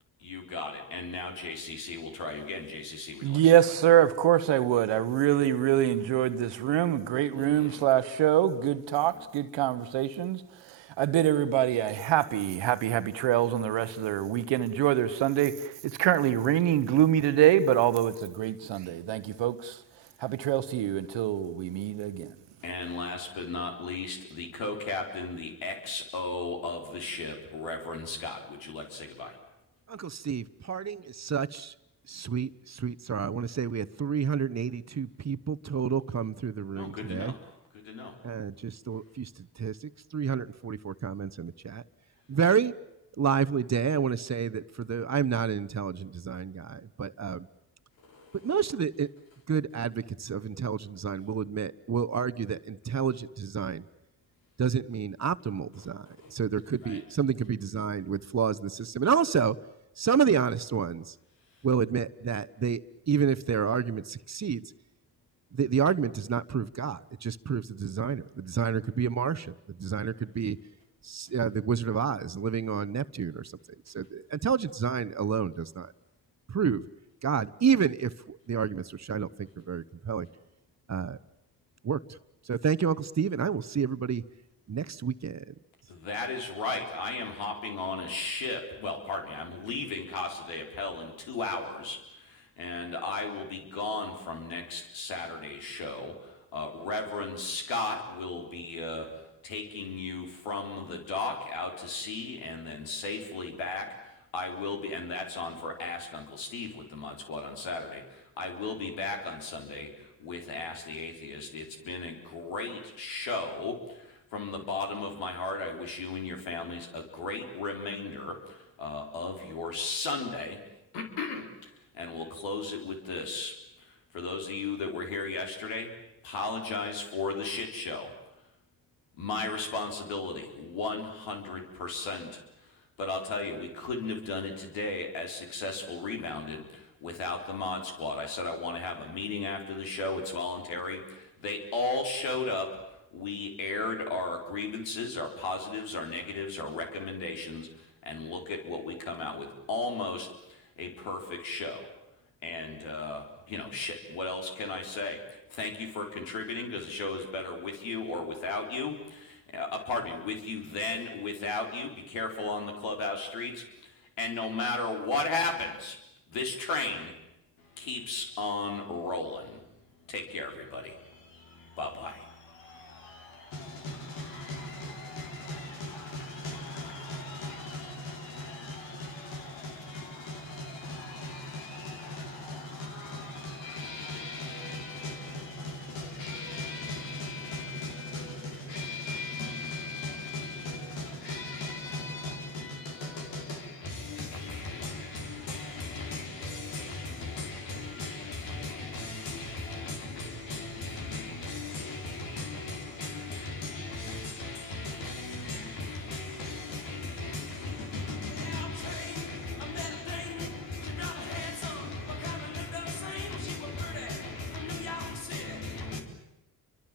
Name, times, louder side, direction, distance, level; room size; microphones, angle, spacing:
voice 1, 0.2-3.5 7.3-7.9 9.0-9.2 22.6-29.4 36.8-37.4 37.7-38.2 48.0-48.4 56.1-56.4 56.8-57.0 85.9-120.6 120.9-125.9 126.2-128.1 129.2-151.9 152.4-166.0 166.3-167.1 167.6-216.0, left 3 dB, 85° left, 4.3 m, -36 dB
voice 2, 3.2-10.4 10.7-19.8 20.2-22.3, right 12 dB, 75° right, 1.2 m, -25 dB
voice 3, 29.9-31.7 32.1-37.3 38.2-41.8 42.3-42.7 43.2-47.5 48.4-49.1 49.5-53.8 54.6-59.6 60.0-61.1 61.6-62.8 63.1-64.6 65.5-70.6 71.0-73.6 73.9-75.9 76.5-76.8 77.2-80.3 80.9-81.2 81.8-82.2 82.4-84.2 84.7-85.5, right 7 dB, 40° right, 1.0 m, -29 dB
29.5 x 24.5 x 7.6 m
hypercardioid pair, 45°, 44 cm